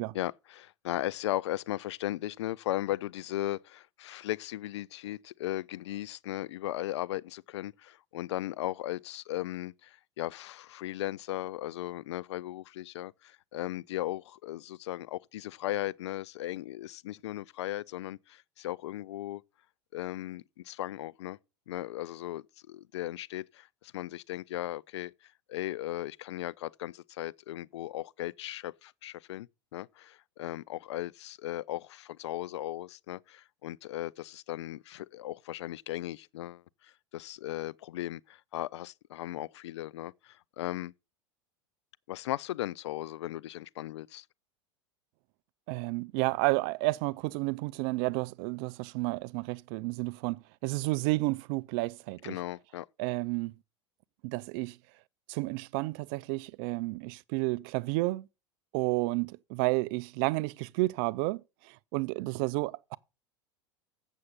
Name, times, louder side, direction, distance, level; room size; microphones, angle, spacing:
voice 1, 0.1-19.4 19.9-21.4 21.7-25.1 25.5-29.5 29.7-40.9 42.1-44.2 52.2-52.9, left 14 dB, 65° left, 0.4 m, -37 dB
voice 2, 45.7-52.4 53.0-53.5 54.2-54.8 55.3-58.3 58.7-63.0, right 23 dB, 50° right, 0.4 m, -31 dB
7.8 x 7.2 x 5.6 m
figure-of-eight pair, 80°, 16 cm